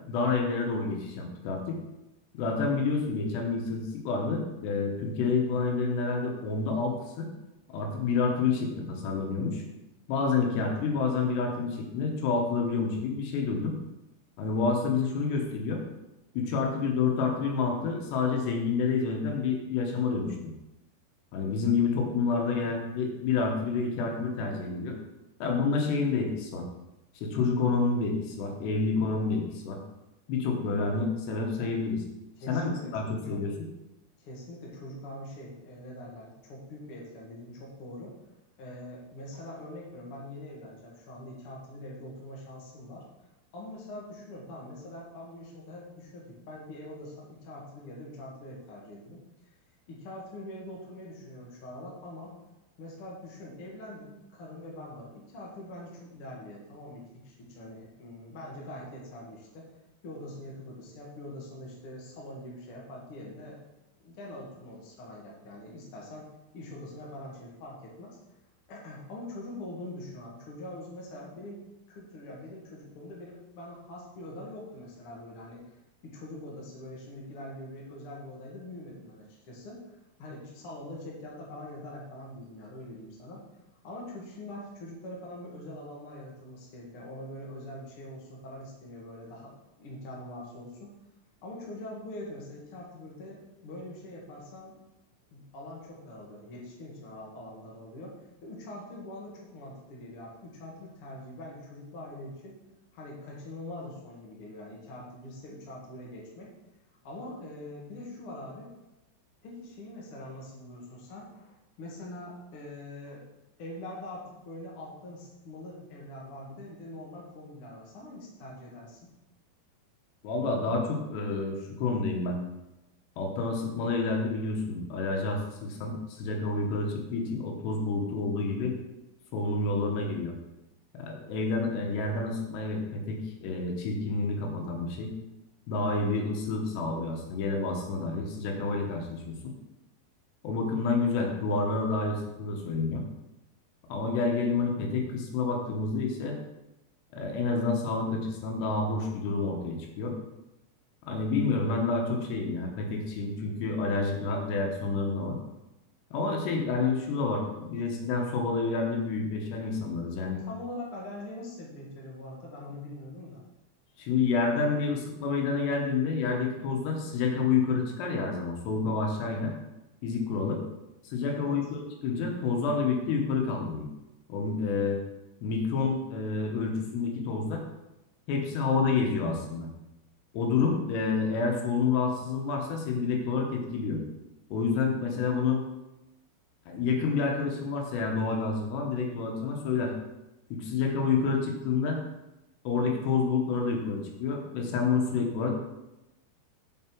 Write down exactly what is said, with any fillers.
Dağ evlere doğru geçiş yaptık artık. Zaten biliyorsun geçen bir istatistik vardı. Ee, Türkiye'de yapılan evlerin herhalde onda altısı artık bir artı bir şeklinde tasarlanıyormuş. Bazen iki artı bir, bazen bir artı bir şeklinde çoğaltılabiliyormuş gibi bir şey duydum. Hani bu aslında bize şunu gösteriyor. üç artı bir, dört artı bir mantığı sadece zenginlere hizmet eden bir yaşama dönüştü. Hani bizim gibi toplumlarda genelde bir artı bir ve iki artı bir tercih ediliyor. Tabii bunda şeyin de etkisi var. İşte çocuk oranının da etkisi var, evlilik oranının da etkisi var. Birçok böyle hani sebep sayabiliriz. Sen hangisini daha çok Kesinlikle çocuk. seviyorsun? Kesinlikle çocuk abi şey e, ne derler çok büyük bir etken dediğin çok doğru. E, mesela örnek veriyorum ben yeni evleneceğim şu anda iki artı bir evde oturma şansım var. Ama mesela düşünüyorum tamam mesela abi yaşım o kadar düşünüyorum ki ben bir ev alırsam iki artı bir ya da üç artı bir ev tercih ederim. iki artı bir bir evde oturmayı düşünüyorum şu aralar ama mesela düşün evlendim karım ve ben varım. iki artı bir bence çok ideal bir ev tamam mı? İki kişi için hani hmm, bence gayet yeterli işte. Bir odasını yatak odası yap, bir odasını işte salon gibi bir şey yap. Hadi diğeri de genel oturma odası falan yap. Yani istersen iş odasına falan çevir fark etmez. Ama çocuk olduğunu düşün abi. Çocuğa öz mesela benim kültür ya benim çocukluğumda benim bana has bir odam yoktu mesela böyle hani bir çocuk odası böyle şimdikiler gibi bir özel bir odayla büyümedim ben açıkçası. Hani ç- salonda çekyatta falan yatarak falan büyüdüm yani öyle diyeyim sana. Ama çocuk şimdi artık çocuklara falan bir özel alanlar yaratılması gerekiyor. Yani ona böyle özel bir şey olsun falan isteniyor böyle daha imkanı varsa olsun. Ama çocuğa bu evde mesela iki artı birde böyle bir şey yaparsan alan çok daralıyor. Yani yetişkin için al- alan daralıyor. Ve üç artı bir bu anda çok mantıklı geliyor artık. üç artı bir tercihi bence çocuklu aile için hani kaçınılmaz bir son gibi geliyor. Yani iki artı bir ise üç artı bire geçmek. Ama e, bir de şu var abi. Peki şeyi mesela nasıl buluyorsun sen? Mesela e, evlerde artık böyle alttan ısıtmalı evler var bir de bir de normal kombiler var. Sen hangisini tercih edersin? Valla daha çok e, şu konudayım ben. Alttan ısıtmalı evlerde biliyorsun alerji hastasıysan sıcak hava yukarı çıktığı için o toz bulutu olduğu gibi solunum yollarına geliyor. Yani evden, e, yerden ısıtma evet petek e, çirkinliğini kapatan bir şey. Daha iyi bir ısı sağlıyor aslında. Yere basma dair sıcak havayla karşılaşıyorsun. O bakımdan güzel. Duvarlara dair ısıtma da söyleniyor. Ama gel gelelim hani petek kısmına baktığımızda ise e, en azından sağlık açısından daha hoş bir durum ortaya çıkıyor. Hani bilmiyorum ben daha çok şeyim yani petekçiyim çünkü alerjik re- reaksiyonlarım da var. Ama şey yani şu da var. Biz eskiden sobalı evlerde büyüyüp yaşayan insanlarız. Yani Tam olarak alerjiye nasıl sebebiyet veriyor bu arada? Ben onu bilmiyordum da. şimdi yerden bir ısıtma meydana geldiğinde yerdeki tozlar sıcak hava yukarı çıkar ya her zaman. Soğuk hava aşağı iner. Fizik kuralı. Sıcak hava Evet. yukarı çıkınca tozlarla birlikte yukarı kaldırıyor. O e, mikron e, ölçüsündeki tozlar hepsi havada geziyor aslında. O durum e, eğer solunum rahatsızlığın varsa seni direkt olarak etkiliyor. O yüzden mesela bunu yani yakın bir arkadaşın varsa eğer doğalgazlı falan direkt olarak sana söyler. Çünkü sıcak hava yukarı çıktığında oradaki toz bulutları da yukarı çıkıyor ve sen bunu sürekli olarak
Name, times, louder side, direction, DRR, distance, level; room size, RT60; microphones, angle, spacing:
voice 1, 0.1-1.8 2.4-7.3 7.7-9.6 10.1-13.8 14.4-15.8 16.3-20.5 21.3-25.0 25.4-26.6 27.2-29.8 30.3-32.0 32.5-33.7 120.2-122.4 123.2-128.8 129.3-130.3 131.0-135.1 135.7-139.5 140.4-143.1 143.9-146.4 147.1-150.2 151.1-155.4 156.1-160.4 164.0-169.5 170.0-170.6 171.0-173.9 174.3-175.0 175.4-177.6 178.3-179.7 180.3-184.0 184.5-185.6 186.7-189.9 190.5-192.0 192.6-195.5, left 4 dB, 80° left, 1 dB, 3.2 m, -29 dB
voice 2, 32.4-33.5 34.2-38.1 38.6-43.0 43.5-49.2 49.9-52.3 52.8-59.8 60.0-63.6 64.0-68.2 68.7-71.6 71.9-75.6 76.0-83.4 83.8-90.9 91.4-94.8 95.3-102.6 102.9-106.5 107.0-108.7 109.4-113.2 113.6-119.1 160.2-163.4 171.3-171.6, left 1 dB, 45° left, -3 dB, 1.9 m, -43 dB
7.3 x 6.7 x 4.5 m, 0.98 s
omnidirectional pair, 5.0 m